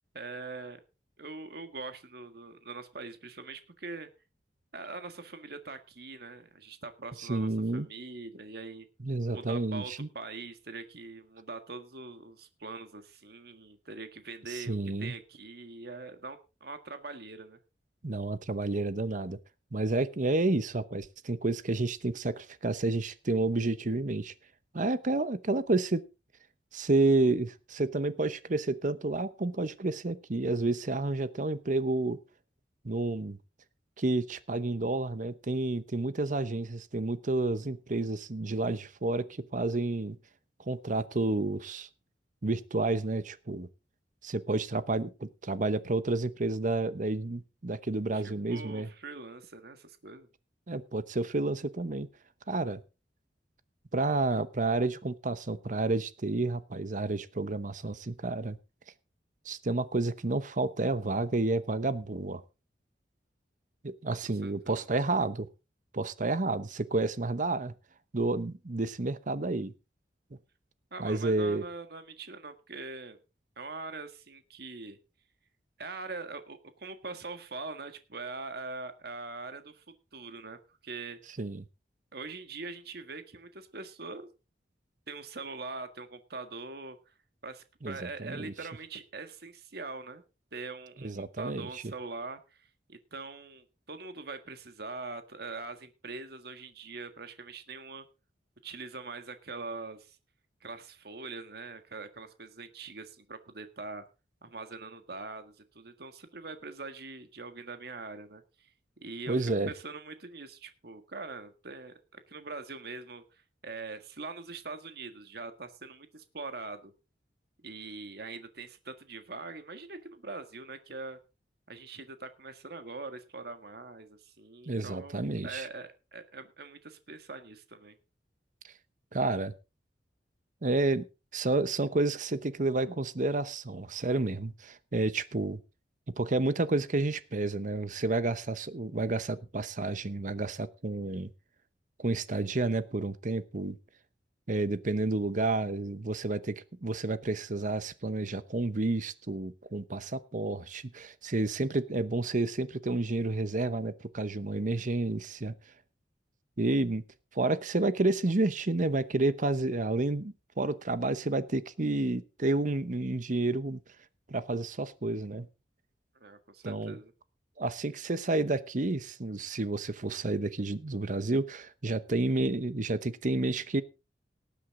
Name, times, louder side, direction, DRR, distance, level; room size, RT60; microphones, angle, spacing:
voice 1, 0.1-0.8 1.2-4.1 4.7-8.9 9.3-17.6 48.1-50.3 64.2-64.9 70.9-73.2 73.6-75.0 75.8-79.8 80.1-81.2 82.1-84.3 85.1-87.1 87.4-90.2 90.5-98.1 98.6-100.2 100.6-104.0 104.4-108.7 109.0-116.9 117.6-121.2 121.7-128.0 166.1-167.1, right 3 dB, 65° right, 9 dB, 1.7 m, -43 dB
voice 2, 7.3-7.9 9.0-10.1 14.5-15.2 18.0-19.4 19.7-24.3 24.7-26.0 26.7-32.2 32.8-33.4 34.0-40.2 40.7-41.9 42.4-43.7 44.2-48.9 50.7-52.1 52.5-52.8 53.9-58.6 59.5-62.4 63.8-65.5 65.9-67.7 68.1-69.7 70.3-70.4 71.0-71.6 81.4-81.6 87.8-88.5 91.0-91.9 109.3-109.7 124.7-125.7 129.1-129.5 130.6-131.0 131.3-135.6 136.2-141.3 142.0-143.8 144.5-155.5 156.6-157.0 157.3-163.8 164.3-165.5 166.6-167.0 167.6-173.8, right 2 dB, 45° right, 14 dB, 0.9 m, -30 dB
19.0 x 8.3 x 3.8 m, 0.30 s
head